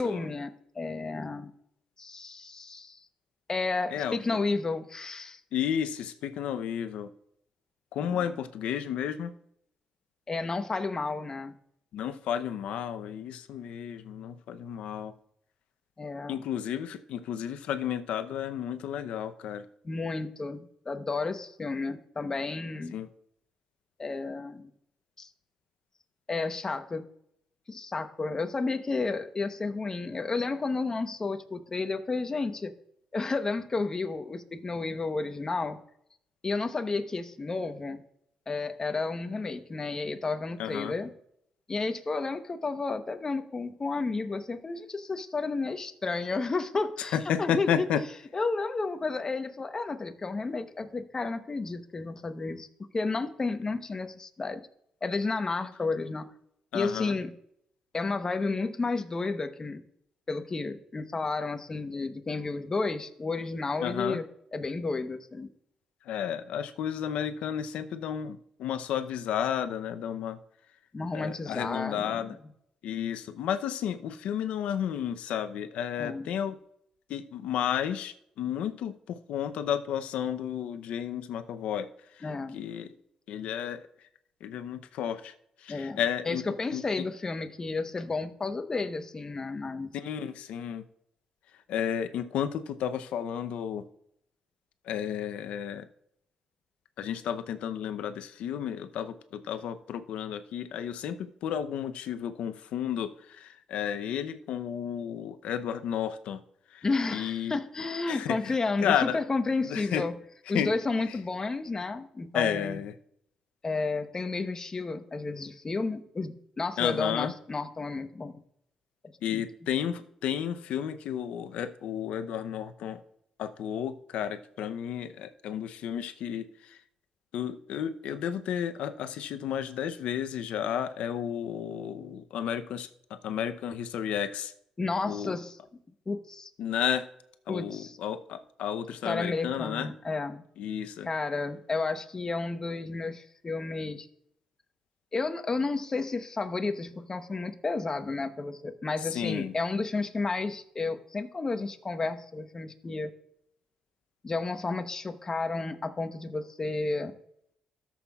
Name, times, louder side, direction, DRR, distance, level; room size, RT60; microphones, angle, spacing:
voice 1, 0.0-1.5 2.0-3.0 3.5-5.4 8.0-8.3 10.3-11.5 16.0-16.4 19.8-22.9 24.0-24.7 25.2-25.3 26.3-27.0 27.7-32.7 33.1-35.8 36.4-38.0 38.5-41.1 41.7-47.9 48.3-52.7 52.9-54.7 55.0-56.3 56.7-57.3 57.9-59.8 60.3-64.3 64.5-65.5 70.9-72.4 76.0-76.2 82.2-82.6 85.7-89.9 106.8-110.2 110.5-112.8 113.6-118.4 119.3-119.4 134.8-135.6 136.1-136.5 137.5-138.0 139.0-140.4 141.0-144.1 145.1-153.1 154.2-157.1, left 3 dB, 30° left, 8 dB, 0.9 m, -32 dB
voice 2, 3.9-4.4 5.5-7.1 7.9-9.3 11.9-15.1 16.3-19.7 22.9-23.1 40.6-41.0 47.1-48.0 56.7-57.2 63.8-64.2 66.0-70.4 71.1-72.3 72.8-76.6 77.1-81.9 82.1-82.3 82.5-82.9 83.3-83.9 84.4-85.3 85.6-86.5 86.7-86.8 89.9-90.9 91.7-93.8 94.8-95.9 97.0-106.4 106.7-106.9 107.1-107.5 108.1-108.5 108.8-109.2 109.7-110.1 110.5-110.7 111.1-111.2 112.3-112.9 116.8-117.3 119.2-123.0 123.4-126.8 127.3-134.5 135.0-135.4 136.6-137.1 137.5-139.9 140.6-141.1 149.1-149.5, left 9 dB, 85° left, 9 dB, 0.7 m, -32 dB
14.0 x 7.2 x 2.4 m, 0.73 s
cardioid pair, 80°, 2 cm